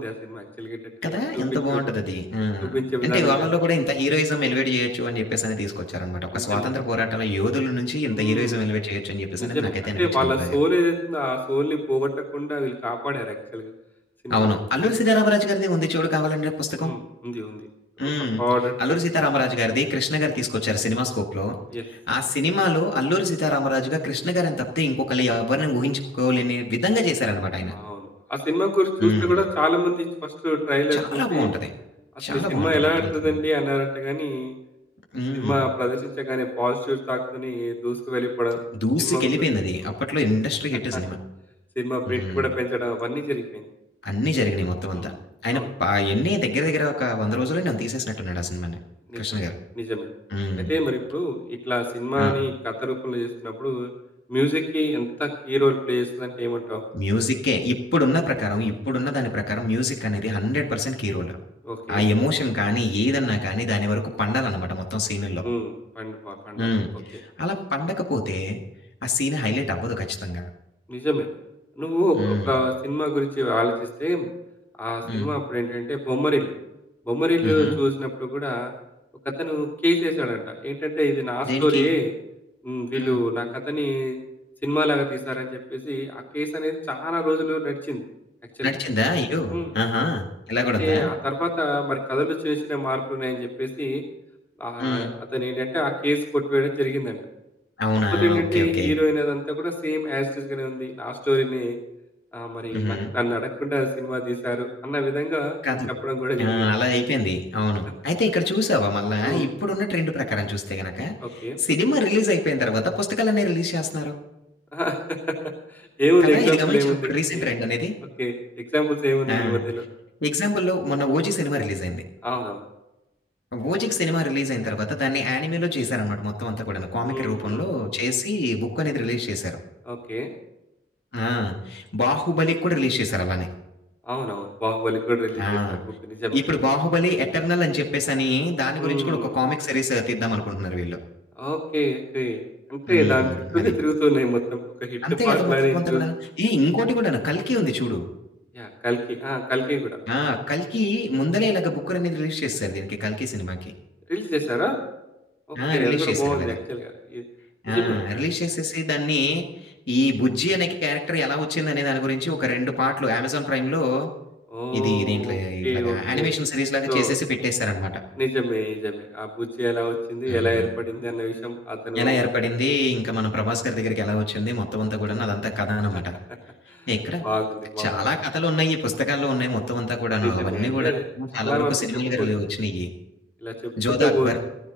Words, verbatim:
ఆ సినిమా యాక్చువల్‌గా ఏంటంటే కదా! ఎంత చూపించడం బావుంటదది. ఆ! చూపించే అంటే విధానం వాళ్ళలో గాని కూడా ఇంత హీరోయిజం ఎలివేట్ చేయొచ్చు అని చెప్పేసని తీసుకొచ్చారనమాట. ఒక నిజమే. స్వాతంత్ర పోరాటాల యోధుల నుంచి ఇంత హ్మ్. హీరోయిజం ఎలివేట్ చేయొచ్చు అని చెప్పేసనేది నిజమే. నాకైతే అంటే వాళ్ళ అనిపించింది బాగా. సోల్ ఏదైతుందో ఆ సోల్‌ని పోగొట్టకుండా వీళ్ళు కాపాడారు యాక్చువల్‌గా అవును. సినిమాలో. 'అల్లూరి సీతారామరాజు' గారిది ఉంది చూడు కావాలంటే పుస్తకం. హ్మ్. ఉంది. ఉంది. ఒక హ్మ్. కోఆర్డినేటర్ 'అల్లూరి సీతారామరాజు' గారిది కృష్ణ గారు తీసుకొచ్చారు సినిమా స్కోప్‌లో. యెస్. ఆ సినిమాలో 'అల్లూరి సీతారామరాజుగా' కృష్ణ గారిని తప్పితే ఇంకొకళ్ళు ఎవరిని ఊహించుకోలేని విధంగా చేశారనమాట ఆయన. అవును. ఆ సినిమా గురించి చూస్తే హ్మ్. గూడా చాలామంది ఫస్ట్ ట్రైలర్ చాలా చూసి బావుంటది. అసలు ఈ చాలా సినిమా బావుంటది ఎలా అర్థమవుతుందా? ఉంటదండి అన్నారంట గానీ, సినిమా హ్మ్. ప్రదర్శించగానే పాజిటివ్ టాక్‌తోని దూసుకు వెళ్ళిపోవడం, సినిమా గురించి దూసుకెళ్ళిపోయిందది. అప్పట్లో industry hit cinema. Cinema print కూడా హ్మ్. పెంచడం అవన్నీ జరిగిపోయింది. అన్నీ జరిగినియి మొత్తం అంతా. హ్మ్. ఆయన అవును. ప ఎన్ని దగ్గర దగ్గర ఒక వంద రోజుల్లోనేమో తీసేసినట్టున్నాడు ఆ సినిమాని. కృష్ణ నిజమే. గారు. నిజమే. హ్మ్. అయితే మరిప్పుడు ఇట్లా ఆ! సినిమాని కథ రూపంలో చేస్తున్నప్పుడు మ్యూజిక్‌కి ఎంత కీ రోల్ ప్లే చేస్తదంటే ఏమంటావు? మ్యూజిక్కే. ఇప్పుడున్న ప్రకారం, ఇప్పుడున్న దాని ప్రకారం మ్యూజిక్ అనేది వంద శాతం కీ రోల్. ఓకే. ఆ ఎమోషన్ కానీ, ఏదన్నా కానీ దాని వరకు పండాలన్నమాట మొత్తం సీనుల్లో. హ్మ్. పండ్ ప పండాలి. హ్మ్. ఓకే. అలా పండకపోతే ఆ సీన్ హైలైట్ అవ్వదు ఖచ్చితంగా. నిజమే. నువ్వు ఒక హ్మ్. సినిమా గురించి ఆలోచిస్తే, ఆ హ్మ్. సినిమా అప్పుడేంటంటే 'బొమ్మరిల్లు.' 'బొమ్మరిల్లు' హుహు. చూసినప్పుడు గూడా ఒకతను కేసేసాడంట. ఏంటంటే ఇది నా దేనికి? స్టోరీయే. హ్మ్. వీళ్ళు హ్మ్. నా కథని సినిమాలాగా తీశారని చెప్పేసి ఆ కేసనేది చాలా రోజులు నడిచింది యాక్చువల్‌గా. నడిచిందా? అయ్యో! హ్మ్. ఆహా! ఇలా కూడా అయితే ఉందా? ఆ తర్వాత మరి కథలో చిన్న చిన్న మార్పులున్నాయని జెప్పేసి ఆహ్, హ్మ్. అతనేంటంటే ఆ కేస్ కొట్టివేయడం జరిగిందంట. అవునా? కాకపోతే ఏంటంటే ఓకే. ఓకే. హీరోయిన్ అదంతా కూడా సేమ్ యాజ్ ఇట్ ఈస్‌గానే ఉంది. నా స్టోరీని ఆహ్, మరి హుహు. నాకు నన్ను అడగకుండా సినిమా తీశారు అన్న విధంగా కాదు. చెప్పడం కూడా ఆ! జరిగింది. అలా అయిపోయింది. అవును. అయితే ఇక్కడ చూసావా మళ్ళా హ్మ్. ఇప్పుడున్న ట్రెండ్ ప్రకారం చూస్తే గనక, ఓకే. సినిమా రిలీజ్ అయిపోయిన తర్వాత పుస్తకాలన్నీ రిలీజ్ చేస్తున్నారు. ఏముంది కదా! ఇది ఎగ్జాంపుల్ గమనించావా ఏముంది? ఇప్పుడు ఎ రీసెంట్ ట్రెండ్ అనేది? ఓకే. ఎగ్జాంపుల్స్ ఆ! ఏమున్నాయి ఈ మధ్యలో? ఎగ్జాంపుల్‌లో మొన్న 'ఓజీ' సినిమా రిలీజ్ అయింది. అవునవును. 'ఓజీకి' సినిమా రిలీజ్ అయిన తర్వాత దాన్ని యానిమేలో చేశారన్నమాట మొత్తం అంతా కూడాను. కామిక్ హ్మ్. హ్మ్. రూపంలో చేసి బుక్ అనేది రిలీజ్ చేశారు. ఓకే. ఆ! 'బాహుబలికి' కూడా రిలీజ్ చేశారు అలానే. అవునవును. 'బాహుబలి' కూడా రిలీజ్ ఆ! చేశారు బుక్ నిజమే. ఇప్పుడు 'బాహుబలి ఎటర్నల్' అని చెప్పేసని దాని గురించి కూడా ఒక హ్మ్. కామిక్ సీరీస్ తీద్దామనుకుంటున్నారు వీళ్ళు. ఓకే. ఓకే. అంటే దాని హ్మ్. చుట్టూనే అది. తిరుగుతున్నాయి మొత్తం. ఒక హిట్ అంతే గదా! మొత్తం పాటలనేది అంతా చూస్ కూడాను. ఏ ఇంకోటి కూడాను 'కల్కి' ఉంది చూడు. యాహ్! 'కల్కి.' ఆ! 'కల్కి' గూడా. ఆ! 'కల్కి' ముందలే ఇలాగ బుక్ అనేది రిలీజ్ చేసేసారు దీనికి 'కల్కి' సినిమాకి. రిలీజ్ చేసారా? ఆ! ఓకే. అది రిలీజ్ కూడా బావుంది చేశారిలాగా. యాక్చువల్‌గా. ఇ ఆ! నిజమే. రిలీజ్ చేసేసి దాన్ని ఈ 'బుజ్జి' అనే క్యారెక్టర్ ఎలా వచ్చిందనే దాని గురించి ఒక రెండు పార్ట్‌లు అమెజాన్ ప్రైమ్‌లో ఇది దీంట్లో ఓకే. ఇట్లాగా ఓకే. యానిమేషన్ సీరీస్ లాగా సో, చేసేసి పెట్టేసారనమాట. నిజమే. నిజమే. ఆ బుజ్జి ఎలా వచ్చింది? ఎలా హ్మ్. ఏర్పడింది? అన్న విషయం అతను ఎలా ఏర్పడింది, ఇంకా మన 'ప్రభాస్' గారి దగ్గరికి ఎలా వచ్చింది మొత్తం అంతా కూడాను హ్మ్. అదంతా కథ అనమాట. ఇక్కడ బాగుంది. చాలా బాగుంది. కథలున్నాయి. పుస్తకాల్లో ఉన్నాయి మొత్తం అంతా కూడాను. నిజమే అవన్నీ అండి. అదే గూడాను చాలా చాలా వరకు వరకు సినిమాలుగా రి చెప్పుకోవచ్చు. వచ్చినియి. ఇలా చెప్పుకుంటూ 'జోధా పో అక్బర్.'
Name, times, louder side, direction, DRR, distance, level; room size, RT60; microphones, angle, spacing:
voice 1, 0.0-1.4 1.7-1.8 2.6-3.5 6.3-6.7 8.1-8.6 9.4-13.7 14.2-14.5 16.8-17.7 18.4-18.7 21.7-21.8 27.7-31.5 32.3-34.5 35.3-38.6 39.0-39.2 40.9-41.0 41.8-43.6 44.9-45.1 45.5-45.7 49.1-49.2 49.8-50.1 50.7-53.9 54.3-56.8 61.6-62.0 65.4-66.7 70.9-71.3 71.8-74.3 74.8-76.5 77.1-78.7 79.2-82.1 82.6-84.2 84.6-88.0 88.6-88.7 89.5-89.7 90.8-94.0 94.6-97.2 98.1-101.8 102.3-105.6 106.0-106.7 109.2-109.5 111.2-111.6 114.7-115.0 115.7-117.5 118.2-118.3 118.7-119.8 122.2-122.6 127.0-127.6 129.9-130.3 134.1-135.4 136.0-136.4 138.8-139.3 141.4-142.4 142.7-143.3 143.5-145.0 145.2-146.0 148.5-150.0 154.1-154.7 155.5-157.2 157.7-158.0 164.5-165.4 165.6-166.4 166.9-167.1 168.2-172.2 176.7-176.9 177.2-178.0 180.2-181.1 181.4-181.7 182.2-182.3 183.4-183.5 184.0-184.3, equal, 10° left, 0 dB, 2.6 m, -25 dB
voice 2, 1.0-10.6 14.3-16.9 18.0-18.4 18.8-21.6 21.8-27.7 29.0-29.4 30.9-31.7 32.2-33.4 35.1-35.6 38.8-41.2 42.1-42.4 44.0-45.1 45.4-48.8 49.2-49.5 50.3-50.7 52.2-52.4 56.9-61.4 61.9-65.4 66.6-68.6 69.0-70.5 72.1-72.5 75.0-75.3 77.4-77.8 81.4-81.9 82.9-83.2 88.6-91.1 94.8-95.1 97.8-98.9 102.7-103.1 105.6-105.9 106.4-114.2 116.2-118.0 119.3-119.6 120.2-122.0 123.5-129.6 131.1-133.5 135.4-135.8 136.3-141.0 142.9-143.7 145.0-148.1 150.1-153.7 155.5-156.5 157.6-164.1 164.7-168.0 170.3-170.7 171.9-176.1 176.9-177.2 177.8-182.9 183.8-184.4, left 2 dB, 65° left, 2 dB, 1.8 m, -24 dB
15.0 x 14.5 x 3.9 m, 0.91 s
head